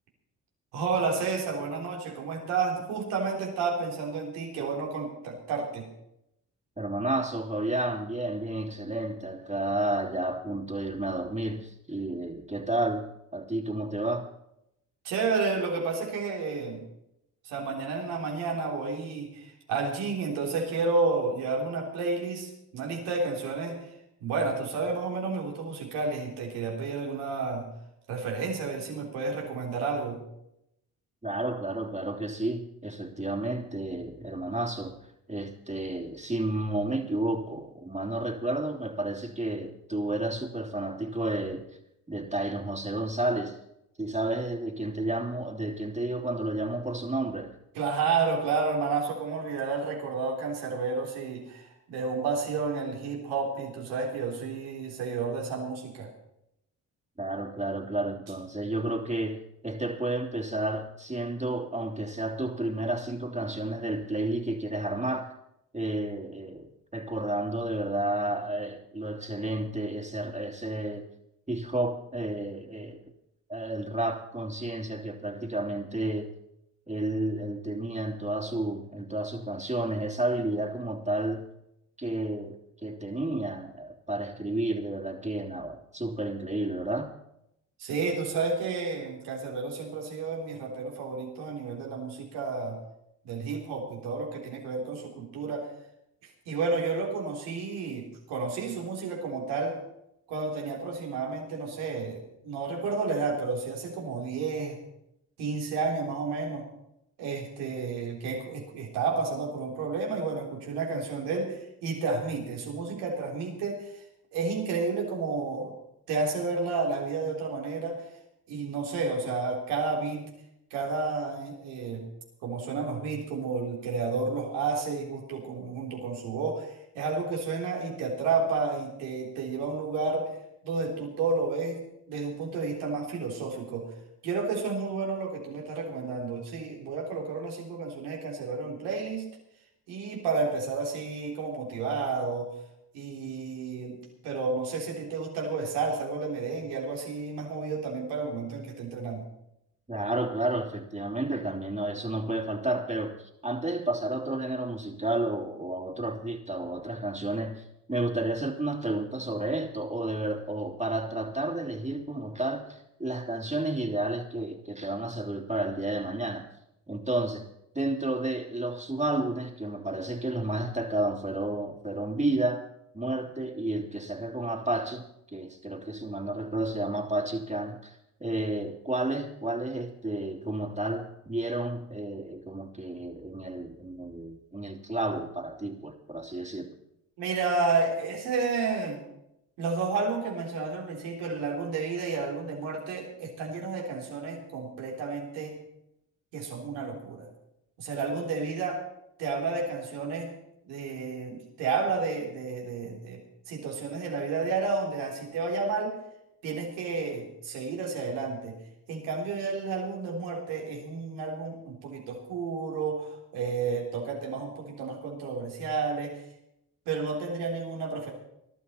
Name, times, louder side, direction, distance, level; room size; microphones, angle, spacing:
voice 1, 0.7-5.9 15.0-16.8 17.4-23.9 24.2-27.7 28.1-30.2 47.7-56.1 87.8-92.8 93.2-95.7 96.5-99.8 100.3-104.8 105.4-106.7 107.2-114.0 114.3-115.7 116.1-118.1 118.5-120.3 120.7-122.1 122.4-130.3 130.6-133.9 134.2-139.3 139.9-142.5 142.9-149.3 187.2-189.0 189.6-195.6 196.3-197.3 197.8-198.9 199.2-200.3 200.6-203.2 203.5-206.0 206.4-208.6 208.9-216.2 216.9-218.1, right 4 dB, 85° right, 3.7 m, -31 dB
voice 2, 6.8-14.3 31.2-41.6 42.1-43.6 44.0-47.5 57.2-65.3 65.7-71.1 71.5-73.0 73.5-76.3 76.9-81.5 82.0-87.1 149.9-166.5 166.9-167.5 167.7-172.7 172.9-175.0 175.3-186.7, right 2 dB, 15° right, 3.1 m, -31 dB
20.5 x 12.5 x 4.3 m
hypercardioid pair, 45°, 39 cm